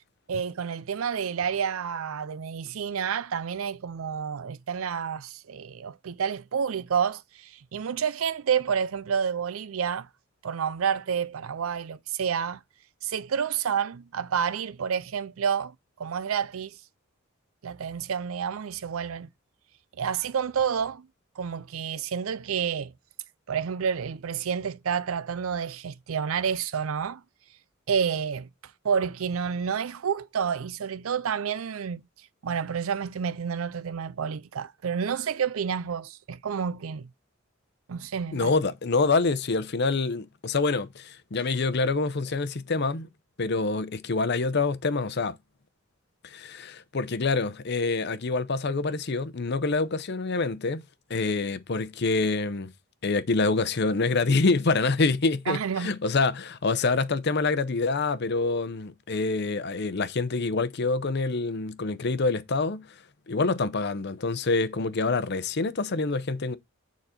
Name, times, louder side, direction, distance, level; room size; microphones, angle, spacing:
voice 1, 0.3-10.1 10.4-12.6 13.0-16.8 17.6-19.3 20.0-21.1 21.4-22.9 23.5-27.2 27.9-28.5 28.8-32.1 32.4-37.1 37.9-38.5 55.5-56.0, right 7 dB, 80° right, 0.5 m, -29 dB
voice 2, 38.3-43.1 43.4-45.3 46.2-50.8 51.1-52.7 53.0-63.0 63.3-66.6, left 3 dB, 55° left, 0.7 m, -26 dB
8.9 x 4.1 x 4.3 m
head